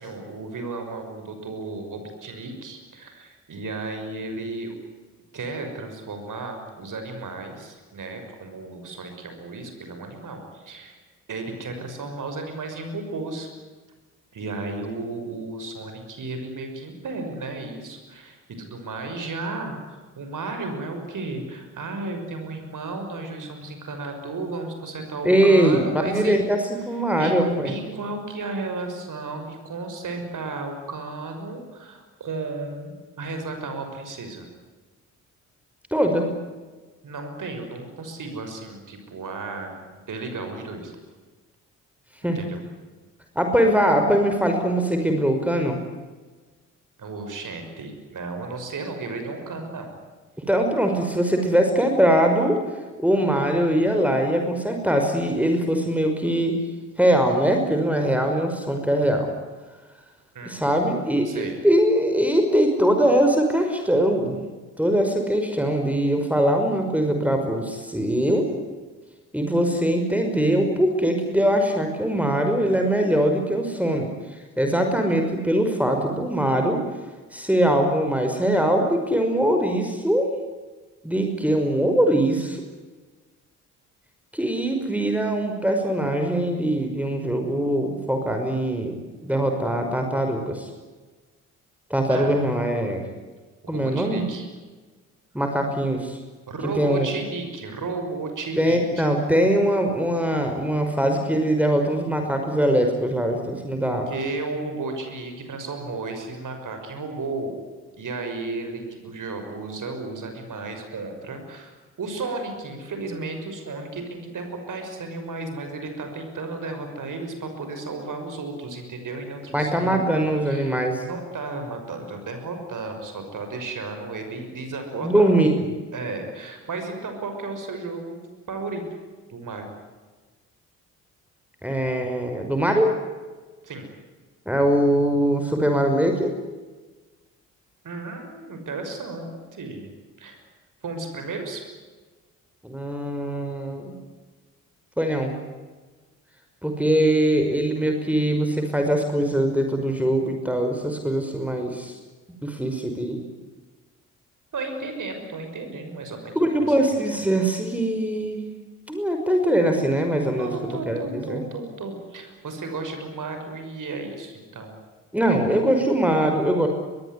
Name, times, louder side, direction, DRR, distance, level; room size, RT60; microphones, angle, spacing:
voice 1, 0.0-4.7 5.3-11.0 11.3-13.5 14.3-26.4 27.1-34.5 37.0-40.9 42.2-42.6 47.0-49.9 60.3-60.7 61.2-61.6 92.1-92.3 93.6-94.5 96.5-99.1 103.9-107.6 107.9-120.0 120.4-125.3 125.9-128.2 128.5-128.9 129.3-129.7 133.6-133.9 137.8-139.9 140.2-140.4 140.8-141.6 154.5-156.7 160.4-164.7 165.3-165.4, right 3 dB, 45° right, 6 dB, 6.3 m, -34 dB
voice 2, 25.2-27.7 35.9-36.3 42.2-42.4 43.4-45.8 50.5-52.6 53.0-56.6 57.0-59.3 60.5-64.4 64.8-68.5 69.3-74.1 74.6-76.8 77.3-80.3 81.0-82.6 84.3-88.9 89.2-90.7 91.9-93.0 93.7-94.2 95.3-96.2 96.7-97.1 98.6-104.1 119.5-121.0 125.0-125.7 131.6-132.9 134.5-136.3 142.6-143.9 145.0-145.4 146.6-152.0 152.4-153.2 156.4-158.4 158.9-160.5 160.9-161.4 165.1-166.7, right 1 dB, 5° right, 4 dB, 5.6 m, -22 dB
23.0 x 21.0 x 10.0 m, 1.3 s
figure-of-eight pair, 40°, 42 cm